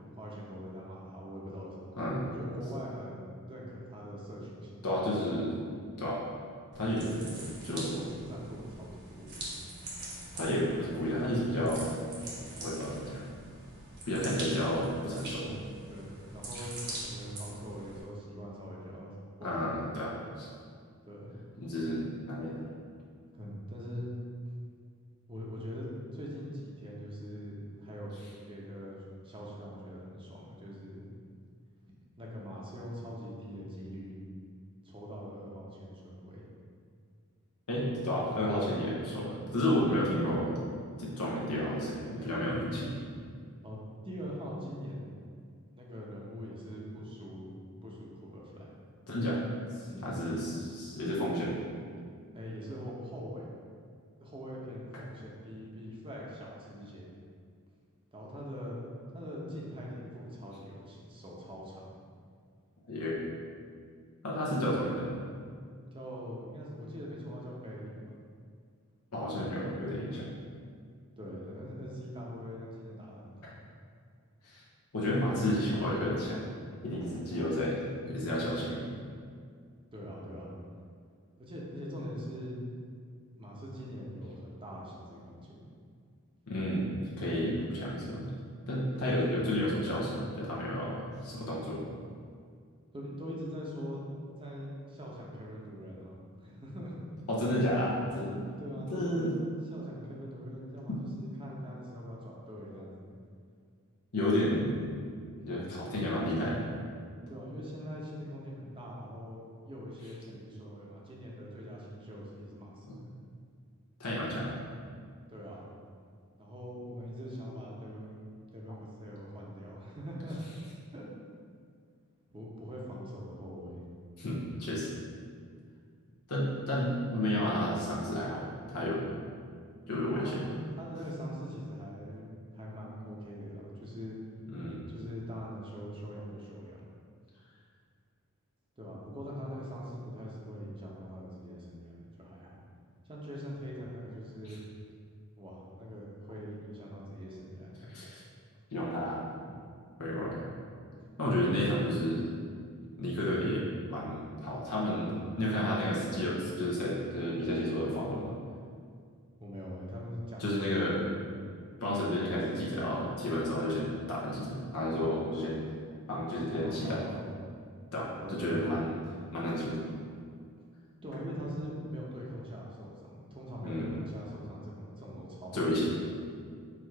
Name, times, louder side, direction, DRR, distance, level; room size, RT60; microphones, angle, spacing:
voice 1, 0.0-4.8 7.0-7.3 7.7-9.4 15.3-15.5 15.9-19.1 19.4-20.0 21.0-21.3 23.3-24.1 25.3-28.1 28.5-31.1 32.2-34.2 34.8-36.4 43.6-43.8 44.0-45.1 45.7-48.7 49.9-50.4 52.3-53.5 54.2-57.2 58.1-58.8 59.1-62.0 62.9-63.1 65.9-68.1 71.2-73.5 79.9-80.5 81.4-82.6 83.4-85.7 92.9-97.0 98.6-103.1 107.3-112.8 115.3-115.7 116.4-118.2 118.5-120.4 120.9-121.0 122.3-123.8 130.1-134.2 134.9-136.9 138.8-142.6 143.1-144.6 145.4-147.9 149.3-149.5 151.4-151.9 159.4-160.9 166.6-167.2 168.2-168.8 171.0-175.9, equal, 25° right, -3 dB, 0.7 m, -43 dB
voice 2, 4.8-5.5 6.0-6.2 6.7-7.1 7.7-7.8 10.3-12.0 12.6-13.2 14.1-15.5 19.4-20.5 21.6-22.6 37.7-40.5 41.0-43.0 49.1-49.5 49.8-51.6 62.9-63.2 64.2-65.1 69.1-70.3 74.4-74.6 74.9-76.5 76.8-78.8 86.5-88.3 88.7-91.8 97.3-98.4 98.9-99.3 100.9-101.0 104.1-104.8 105.4-106.7 113.0-113.1 114.0-114.5 124.2-124.9 126.3-129.1 129.9-130.4 134.5-134.8 144.4-144.6 147.9-148.2 148.7-149.3 150.0-150.4 151.2-152.2 153.0-158.3 160.4-161.0 161.8-165.6 166.1-167.0 167.9-168.9 169.3-169.8 173.6-174.0 175.5-175.9, left 1 dB, 80° left, -5 dB, 0.8 m, -31 dB
sound 1, 6.7-18.0, right 1 dB, 50° right, 1.1 m, -44 dB
4.6 x 2.5 x 4.5 m, 2.1 s
head